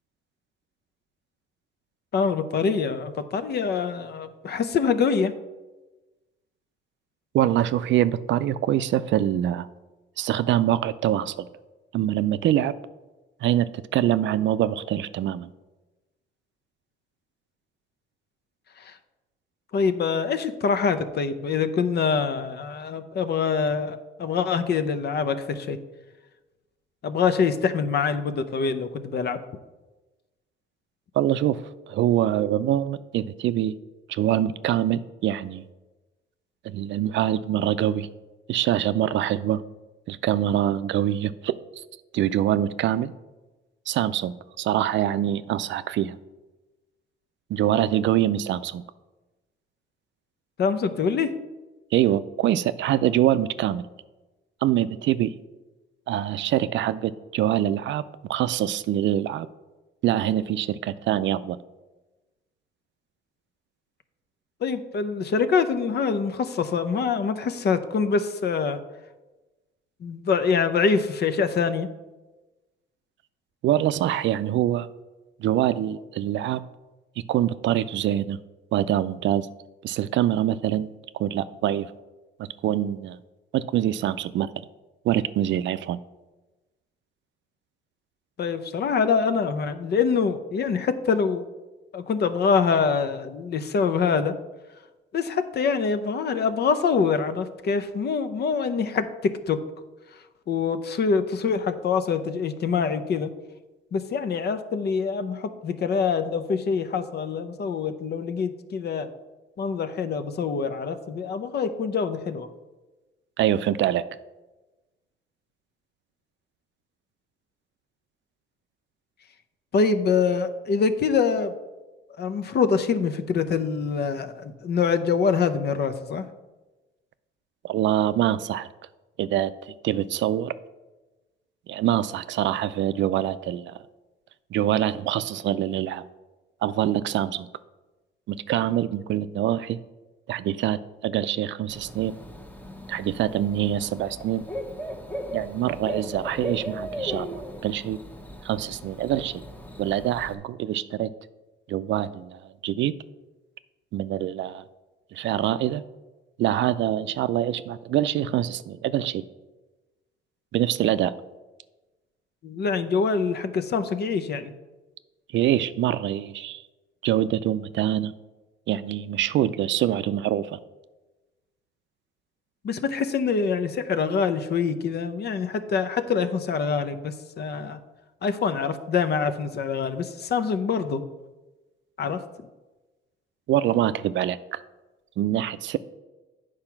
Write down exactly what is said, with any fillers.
اه البطارية البطارية بحسبها قوية. والله شوف، هي بطارية كويسة في ال- استخدام مواقع التواصل. أما لما تلعب، هنا بتتكلم عن موضوع مختلف تماما. طيب آه، ايش اقتراحاتك؟ طيب اذا كنا آه، ابغى ابغاها كذا الالعاب اكثر شيء، ابغى شيء يستحمل معي لمدة طويلة لو كنت بلعب. والله شوف، هو عموما إذا تبي جوال متكامل، يعني المعالج مرة قوي، الشاشة مرة حلوة، الكاميرا قوية، تبي جوال متكامل، سامسونج صراحة يعني أنصحك فيها. جوالات القوية من سامسونج. سامسونج تقول لي؟ أيوة كويسة، هذا جوال متكامل. أما إذا تبي آه، الشركة حقت جوال ألعاب مخصص للألعاب، لا هنا في شركات ثانية أفضل. طيب الشركات ال- هاي المخصصة ما ما تحسها تكون بس آه، ض- يعني ضعيف في اشياء ثانية؟ والله صح، يعني هو جوال الألعاب يكون بطاريته زينة وأداء ممتاز، بس الكاميرا مثلا تكون لا ضعيفة، ما تكون ما تكون زي سامسونج مثلا، ولا تكون زي الآيفون. طيب صراحة لا، أنا مع- لأنه يعني حتى لو كنت أبغاها للسبب هذا، بس حتى يعني أبغى أبغى أصور، عرفت كيف؟ مو مو إني حق تيك توك وتصوير تصوير حق تواصل اجت- اجتماعي وكذا. بس يعني عرفت اللي بحط ذكريات، لو في شيء حصل بصور، لو لقيت كذا منظر حلو بصور، عرفت؟ أبغى يكون جودة حلوة. أيوة فهمت عليك. طيب آه، إذا كذا المفروض أشيل من فكرة ال- نوع الجوال هذا من راسي، صح؟ والله ما أنصحك إذا ت- تبي تصور، يعني ما أنصحك صراحة في جوالات ال- جوالات مخصصة للألعاب. أفضل لك سامسونج، متكامل من كل النواحي، تحديثات أقل شيء خمس سنين، تحديثات أمنية سبع سنين، يعني مرة عزة راح يعيش معك إن شاء الله أقل شيء خمس سنين أقل شيء. والأداء حقه إذا اشتريت جوال جديد من ال- الفئة الرائدة، لا هذا إن شاء الله يعيش معك أقل شيء خمس سنين أقل شيء بنفس الأداء. لا يعني الجوال حق السامسونج يعيش يعني؟ يعيش مرة يعيش، جودته متانة، يعني مشهود له، سمعته معروفة. بس ما تحس انه يعني سعره غالي شوي كذا؟ يعني حتى حتى الايفون سعره غالي، بس آه ايفون عرفت دائما اعرف انه سعره غالي، بس السامسونج برضو، عرفت؟ والله ما أكذب عليك، من ناحية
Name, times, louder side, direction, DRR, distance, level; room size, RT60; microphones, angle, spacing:
voice 1, 2.1-5.3 18.8-19.0 19.7-25.8 27.0-29.4 50.6-51.3 64.6-68.8 70.0-71.9 88.4-91.5 91.9-94.4 95.1-99.6 100.5-103.3 103.9-109.1 109.6-112.5 119.7-121.5 122.2-126.2 162.4-164.5 172.6-177.8 178.2-181.0 182.0-182.2, left 5 dB, 55° left, 11 dB, 0.7 m, -25 dB
voice 2, 7.3-9.7 10.2-11.5 11.9-12.8 13.4-15.5 31.2-33.7 34.1-35.6 36.6-38.1 38.5-39.6 40.1-41.8 42.1-43.1 43.9-46.2 47.5-48.8 51.9-53.8 54.6-55.3 56.1-58.0 58.3-59.5 60.0-61.6 73.6-74.9 75.4-76.6 77.3-78.4 78.7-79.5 79.8-80.9 81.1-81.9 82.6-83.2 83.5-84.5 85.0-86.0 113.4-114.0 127.6-128.7 129.2-130.5 131.7-133.8 134.5-136.0 136.6-137.5 138.3-139.8 140.3-142.1 142.9-144.4 145.3-147.3 147.6-148.0 148.4-149.4 149.8-151.1 151.7-152.9 153.9-154.6 155.1-155.8 156.4-159.2 160.5-161.1 165.3-166.6 167.0-168.1 168.7-170.6 183.5-184.6 185.2-185.8, right 12 dB, 70° right, 15 dB, 0.4 m, -24 dB
Bird / Cricket, 141.7-150.3, equal, 10° left, 1.1 m, -37 dB
8.8 x 4.8 x 5.8 m, 1.1 s
cardioid pair, 90°, 20 cm